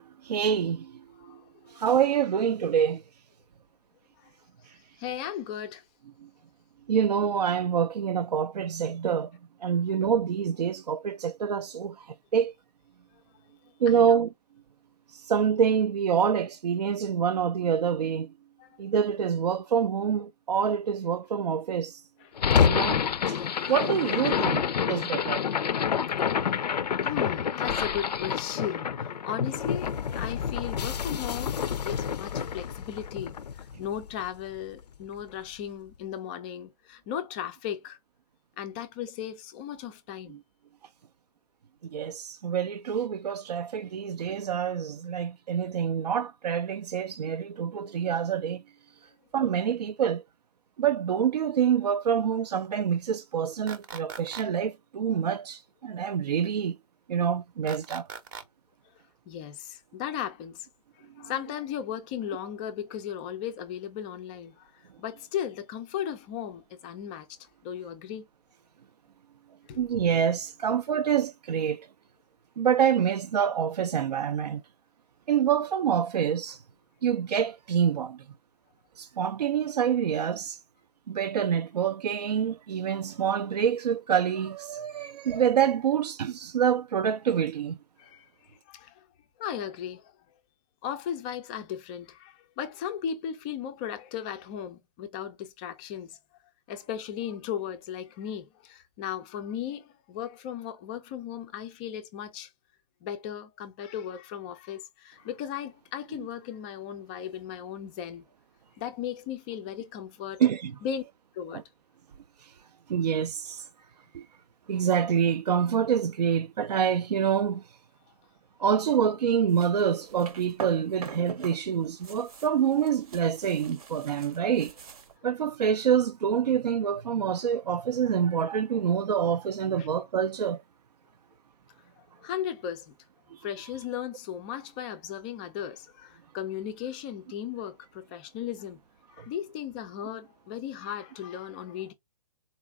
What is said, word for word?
Hey, how are you doing today? Hey, I'm good. You know, I'm working in a corporate sector, and you know, these days corporate sector are so hectic. You I know. know, something we all experience in one or the other way. Either it is work from home or it is work from office. What do you think is better? Hmm, that's a good question. Honestly, I feel work from home gives much flexibility. No travel, no rushing in the morning, no traffic, and that will save so much of time. Yes, very true because traffic these days is like anything. Not traveling saves nearly two to three hours a day for many people. But don't you think work from home sometimes mixes personal and professional life too much? And I'm really, you know, messed up. Yes, that happens. Sometimes you're working longer because you're always available online. But still, the comfort of home is unmatched. Do you agree? Yes, comfort is great, but I miss the office environment. In work from office, you get team bonding, spontaneous ideas, better networking, even small breaks with colleagues, where that boosts the productivity. I agree. Office vibes are different, but some people feel more productive at home without distractions, especially introverts like me. Now, for me, work from work from home, I feel it's much better compared to work from office because I I can work in my own vibe, in my own zen. That makes me feel very comfort being introvert. Yes, exactly. Comfort is great, but I, you know, also working mothers or people with health issues, work from home is blessing for them, right? But for freshers, don't you think work from office office is important to know the office and the work culture? one hundred percent. Freshers learn so much by observing others. Communication, teamwork, professionalism. These things are hard, very hard to learn on video.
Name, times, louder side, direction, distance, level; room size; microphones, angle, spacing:
voice 1, 0.2-1.0 1.7-3.0 4.6-4.8 6.9-9.3 9.6-12.5 13.8-14.3 15.1-18.3 18.8-22.0 22.6-25.4 41.8-48.6 49.0-50.2 50.8-56.8 57.1-58.1 61.2-61.3 69.8-71.9 72.6-74.6 75.3-76.6 77.0-78.2 79.0-80.6 81.1-87.8 110.4-110.7 111.5-111.6 112.4-112.5 112.9-113.7 114.1-114.3 114.7-117.8 118.6-124.7 125.2-130.6 133.3-133.4, right 8 dB, 85° right, 0.4 m, -26 dB
voice 2, 5.0-5.8 13.9-14.2 18.6-18.7 22.2-22.3 26.4-26.7 27.0-38.0 38.6-40.4 59.3-60.7 61.2-64.7 65.0-67.4 67.6-68.3 69.7-69.8 88.0-88.9 89.4-90.0 90.8-96.2 96.7-102.5 103.0-108.2 108.8-110.4 110.8-111.0 111.3-111.6 129.8-129.9 132.2-132.9 133.4-138.8 139.2-141.9, left 9 dB, 15° left, 0.3 m, -36 dB
sound 1, 22.4-34.6, left 7 dB, 90° left, 0.4 m, -28 dB
sound 2, 53.7-54.4 57.7-58.4, right 6 dB, 30° right, 0.6 m, -40 dB
sound 3, 119.5-121.6 121.9-125.1, right 6 dB, 65° right, 0.8 m, -43 dB
4.0 x 2.4 x 3.4 m
hypercardioid pair, 145°, 20 cm